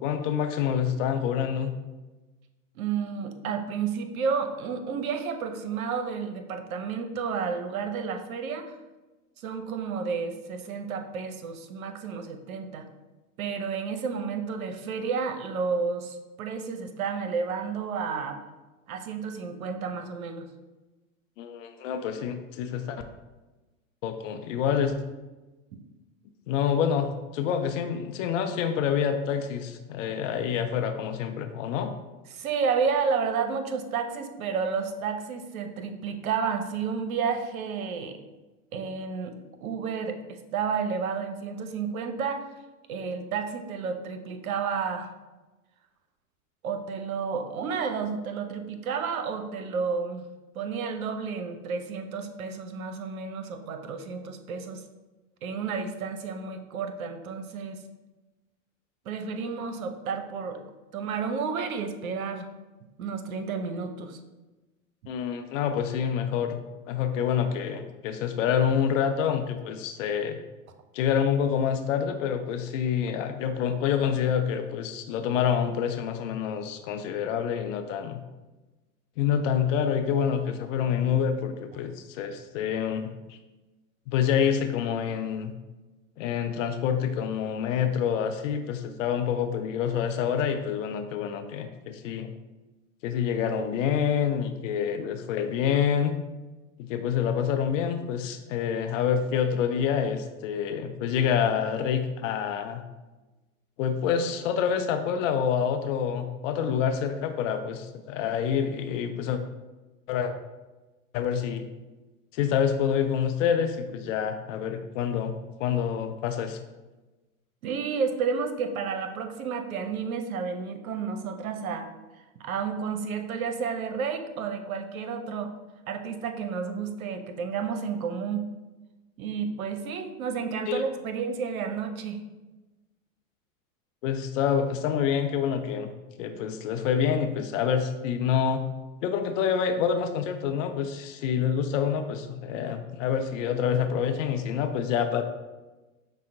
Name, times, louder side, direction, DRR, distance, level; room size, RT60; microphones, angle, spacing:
voice 1, 0.0-1.7 21.4-23.0 24.0-24.9 26.5-31.9 65.1-66.6 66.9-70.4 70.9-78.2 79.2-83.4 84.1-85.5 86.2-92.3 93.0-96.2 96.8-102.8 103.8-109.4 110.1-110.3 111.1-111.7 112.3-116.6 130.7-130.8 134.0-135.9 136.2-138.6 139.0-145.2, left 8 dB, 65° left, 7 dB, 0.5 m, -27 dB
voice 2, 2.8-8.7 9.4-12.8 13.4-18.4 18.9-20.5 25.7-25.8 32.3-38.2 38.7-42.5 42.9-45.1 46.6-50.3 50.5-54.8 55.4-57.8 59.1-60.6 60.9-62.5 63.0-64.2 117.6-121.9 122.4-125.5 125.9-128.4 129.2-132.2, right 5 dB, 85° right, 7 dB, 0.6 m, -31 dB
5.4 x 2.1 x 3.6 m, 1.1 s
hypercardioid pair, 95°, 41 cm